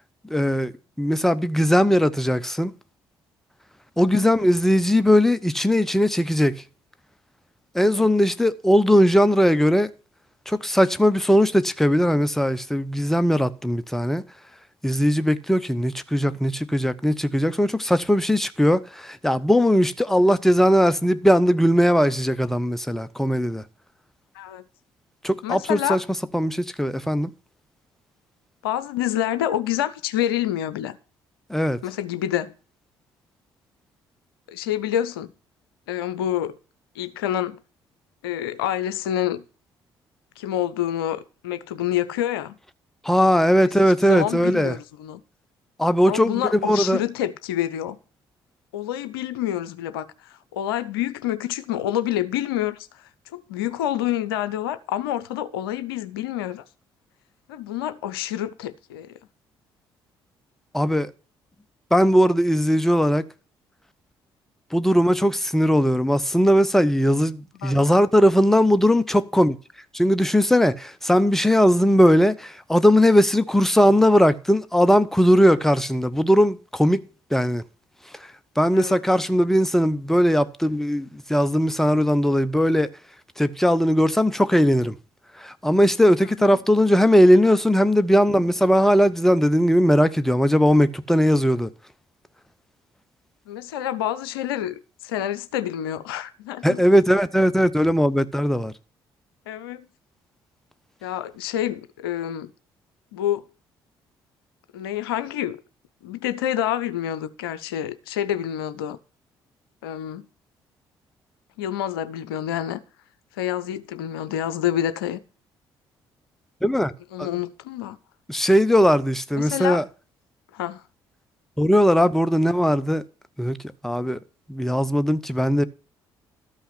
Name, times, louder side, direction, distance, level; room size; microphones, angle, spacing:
voice 1, 0.3-0.7 1.0-2.7 4.0-6.6 7.7-9.9 10.5-14.2 14.8-23.6 25.2-26.0 26.3-27.3 31.5-31.8 43.0-44.7 45.8-47.0 60.7-61.1 61.9-63.2 64.7-69.5 69.9-77.0 77.3-77.6 78.6-82.9 83.4-84.9 85.4-91.7 96.6-98.7 116.6-116.9 117.2-117.3 118.3-119.8 121.6-123.0 123.4-123.6 123.8-124.2 124.5-125.6, equal, 5° left, 0.7 m, -19 dB
voice 2, 7.8-8.1 20.1-20.2 24.3-24.6 25.4-26.0 28.6-31.0 31.8-32.5 34.5-35.3 35.9-36.6 37.0-37.6 38.2-39.4 40.4-42.5 43.7-45.2 46.0-48.0 48.7-53.0 53.3-56.6 57.5-59.1 64.9-65.0 67.6-68.0 78.7-79.0 86.4-86.6 93.5-96.8 99.5-99.9 101.0-102.5 103.1-103.4 104.7-105.6 106.0-109.0 109.8-110.2 111.6-112.8 113.4-115.2 117.1-118.0 119.3-119.8 120.5-120.8, left 11 dB, 75° left, 0.6 m, -28 dB
13.0 x 5.6 x 6.0 m
figure-of-eight pair, 45°, 12 cm